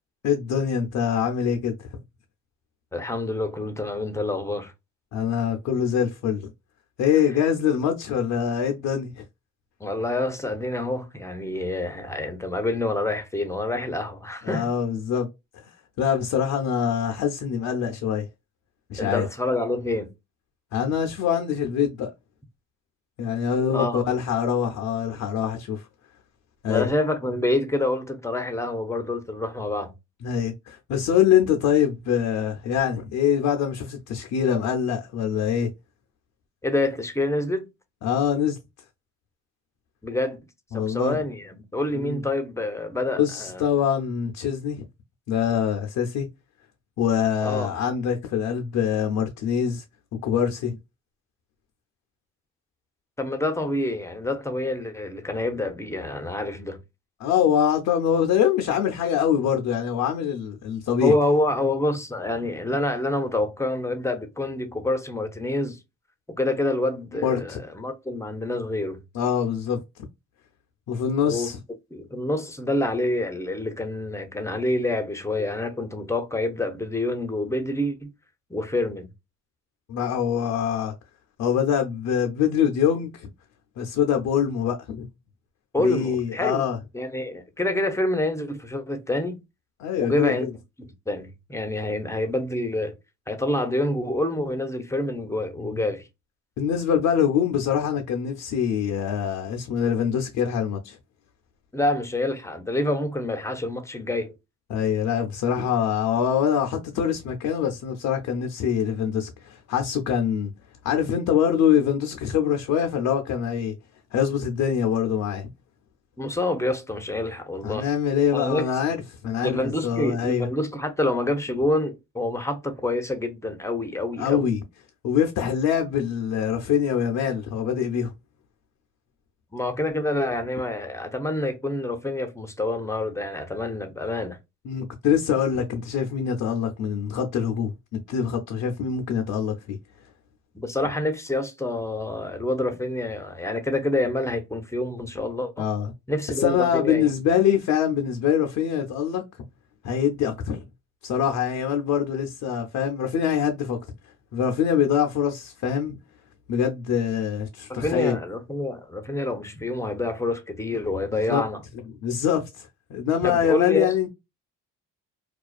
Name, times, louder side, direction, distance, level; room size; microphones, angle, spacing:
voice 1, 0.2-1.7 5.1-6.5 7.0-9.2 14.4-15.3 16.0-18.3 18.9-19.3 20.7-22.1 23.2-25.8 26.6-26.9 30.2-35.7 38.0-38.6 40.7-41.2 42.0-42.2 43.2-44.8 45.3-46.3 47.0-49.8 50.2-50.8 57.2-61.1 67.2-67.6 69.1-69.8 70.9-71.6 79.9-80.9 81.4-83.3 83.8-85.1 85.8-86.8 89.8-90.5 95.6-95.8 96.6-101.0 104.7-110.5 110.8-113.7 114.1-115.4 117.6-120.5 124.2-124.6 125.0-128.1 134.6-139.8 145.6-145.9 146.4-149.2 149.8-150.6 151.0-153.8 154.3-156.0 156.5-158.2 161.1-161.4 162.0-164.1, left 8 dB, 75° left, 0.5 m, -24 dB
voice 2, 2.9-4.7 9.8-14.7 19.0-20.1 23.7-24.0 26.7-29.9 36.6-37.7 40.0-40.4 40.7-43.7 47.4-47.7 53.2-56.8 61.0-65.8 66.4-69.0 71.2-71.5 71.9-78.1 78.5-79.1 85.7-86.6 86.9-89.4 90.0-92.9 93.3-96.1 101.7-104.3 116.2-117.9 118.3-118.7 119.4-124.5 129.5-134.4 140.5-145.7 146.1-147.1 157.7-161.6 163.2-163.9, left 2 dB, 10° left, 0.6 m, -27 dB
2.4 x 2.3 x 2.3 m
cardioid pair, 90°, 30 cm